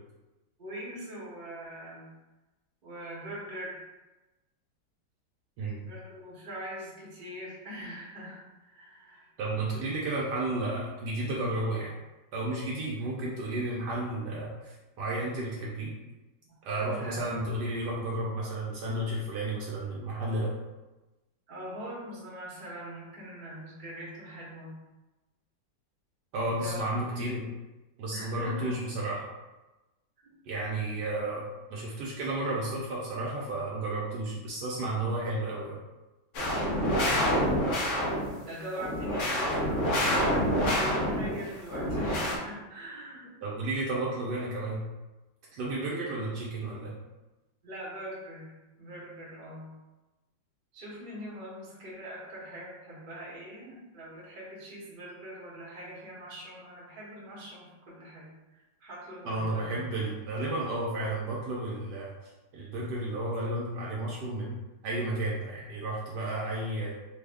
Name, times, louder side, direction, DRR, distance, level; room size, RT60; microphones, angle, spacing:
voice 1, 0.6-2.1 2.8-3.8 5.8-9.3 16.4-17.3 21.5-24.7 26.6-27.3 28.1-28.7 30.2-30.3 37.1-38.0 38.4-43.3 47.6-48.5 48.8-49.7 50.7-59.8, right 1 dB, 35° right, -6 dB, 0.9 m, -42 dB
voice 2, 9.4-11.9 12.3-15.9 16.6-20.5 26.3-27.4 28.0-29.3 30.5-31.4 31.7-35.8 43.4-44.8 45.5-46.9 59.3-62.1 62.5-64.6 64.8-66.9, right 2 dB, 70° right, -4 dB, 1.2 m, -32 dB
sound 1, 36.3-38.3 38.8-41.4 41.7-42.4, equal, 65° left, 0.8 m, -27 dB
3.4 x 2.3 x 3.4 m, 1.1 s
omnidirectional pair, 2.0 m